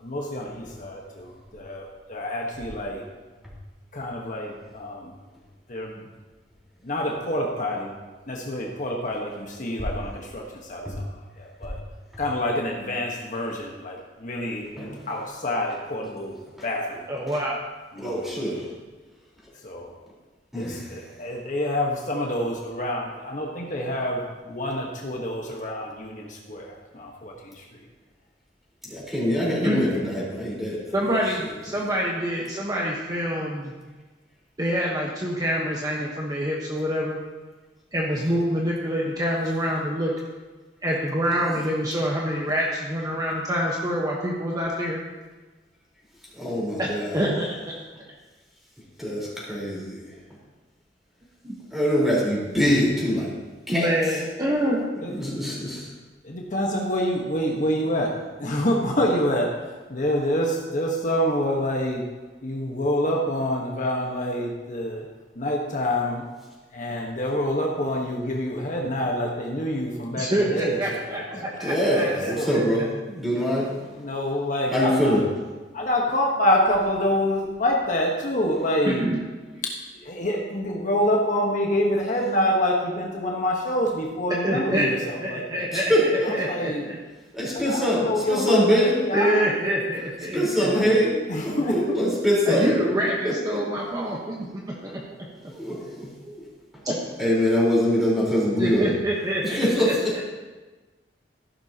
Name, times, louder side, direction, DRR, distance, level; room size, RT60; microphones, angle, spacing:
voice 1, 0.0-3.0 3.9-5.1 5.7-6.1 6.8-8.0 8.3-11.8 12.2-16.4 16.6-17.1 17.9-18.5 19.6-19.9 20.5-27.9 55.0-55.2 56.2-62.0 62.4-65.1 65.3-66.2 66.7-71.2 72.3-72.6 73.9-75.2 75.7-79.0 80.0-85.7 86.2-86.9 87.7-89.5 90.7-90.9 91.3-91.8, left 1 dB, 45° left, -1 dB, 1.3 m, -27 dB
voice 2, 17.1-17.6 29.6-30.1 30.9-33.7 34.6-37.2 37.9-40.1 40.8-45.0 46.8-46.9 47.1-47.5 51.4-51.5 53.7-54.8 70.2-71.2 71.9-72.3 79.0-79.2 79.5-79.6 84.4-85.9 86.3-87.0 89.1-90.8 92.5-95.0 96.8-97.0 98.6-100.2, equal, 20° right, -3 dB, 1.2 m, -26 dB
voice 3, 18.0-18.7 20.5-20.9 28.8-30.9 46.3-47.2 49.0-50.1 51.7-53.3 53.7-53.9 55.1-55.9 71.6-73.7 74.7-75.2 85.7-86.5 87.3-89.0 90.3-91.1 91.7-92.7 93.2-93.3 95.5-96.4 97.2-98.9 99.4-100.1, equal, ahead, -6 dB, 4.2 m, -24 dB
14.5 x 11.5 x 2.9 m, 1.3 s
head